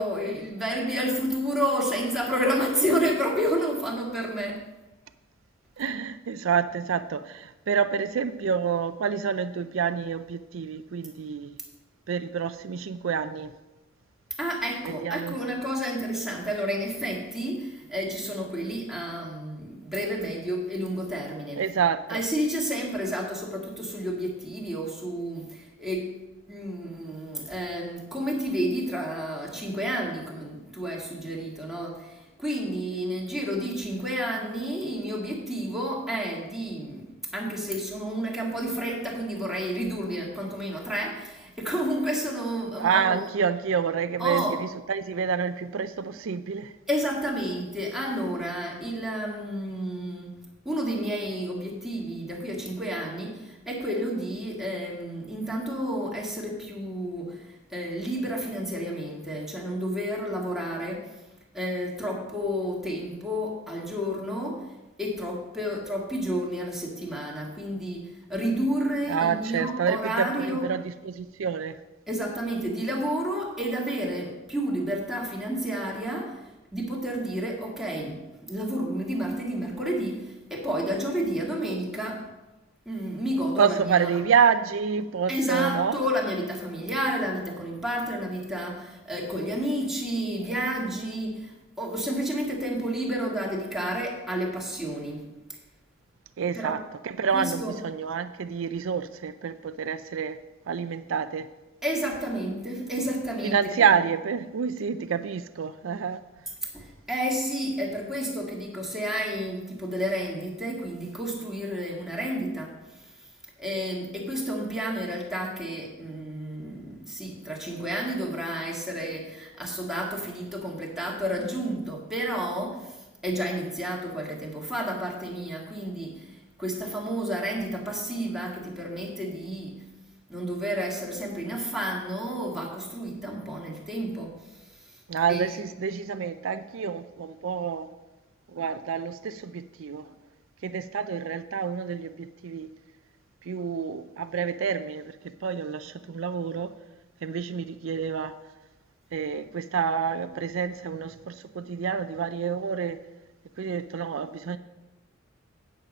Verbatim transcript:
I verbi al futuro senza programmazione proprio non fanno per me. Esatto, esatto. Però per esempio, quali sono i tuoi piani e obiettivi, quindi per i prossimi cinque anni? Ah, ecco, Vediamo. ecco una cosa interessante. Allora, in effetti eh, ci sono quelli a breve, medio e lungo termine. Esatto. Eh, si dice sempre, esatto, soprattutto sugli obiettivi o su eh, mm, eh, come ti vedi tra cinque anni, come tu hai suggerito, no? Quindi nel giro di cinque anni il mio obiettivo è di, anche se sono una che ha un po' di fretta, quindi vorrei ridurli quantomeno a tre, e comunque sono... Ah, anch'io, anch'io vorrei che oh, i risultati si vedano il più presto possibile. Esattamente. Allora, il, um, uno dei miei obiettivi da qui a cinque anni è quello di um, intanto essere più eh, libera finanziariamente, cioè non dover lavorare eh, troppo tempo al giorno e troppe, troppi giorni alla settimana, quindi ridurre ah, il certo, mio orario più a disposizione. Esattamente, di lavoro, ed avere più libertà finanziaria di poter dire ok, lavoro lunedì, martedì, mercoledì e poi da giovedì a domenica mm, mi godo. Posso fare mia... dei viaggi, posso, esatto, no? La mia vita familiare, la vita con il partner, la vita eh, con gli amici, viaggi, o semplicemente tempo libero da dedicare alle passioni. Esatto, però, che però questo... hanno bisogno anche di risorse per poter essere alimentate. Esattamente, esattamente. Finanziarie, per cui sì, ti capisco. Eh sì, è per questo che dico, se hai tipo delle rendite, quindi costruire una rendita. Eh, e questo è un piano in realtà che mh, sì, tra cinque anni dovrà essere assodato, finito, completato e raggiunto, però è già iniziato qualche tempo fa da parte mia, quindi questa famosa rendita passiva che ti permette di non dover essere sempre in affanno va costruita un po' nel tempo. No, e... decis- decisamente, anch'io un po', guarda, lo stesso obiettivo, che è stato in realtà uno degli obiettivi più a breve termine, perché poi ho lasciato un lavoro che invece mi richiedeva eh, questa presenza e uno sforzo quotidiano di varie ore, e quindi ho detto no, ho bisogno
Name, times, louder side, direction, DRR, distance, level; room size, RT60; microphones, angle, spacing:
voice 1, 0.0-4.7 14.4-21.6 22.1-26.1 26.5-37.1 37.3-43.2 44.2-44.6 46.9-50.3 50.7-61.1 61.5-64.7 65.0-70.7 72.1-76.4 76.7-82.2 82.9-84.1 85.3-95.3 96.5-96.8 97.3-97.8 101.8-103.9 106.6-112.8 113.6-129.8 130.3-134.3 135.3-135.6, equal, ahead, -3 dB, 1.9 m, -30 dB
voice 2, 5.8-11.6 12.1-13.5 14.8-15.4 21.6-22.2 42.8-46.7 69.1-71.8 83.6-86.0 96.4-96.8 97.0-100.4 100.7-101.5 103.4-106.2 135.1-137.9 138.5-140.1 140.6-142.7 143.5-145.1 145.4-146.7 147.2-148.3 149.1-153.0 153.6-154.6, right 6 dB, 75° right, 12 dB, 0.4 m, -28 dB
9.0 x 7.5 x 5.2 m, 1.0 s
head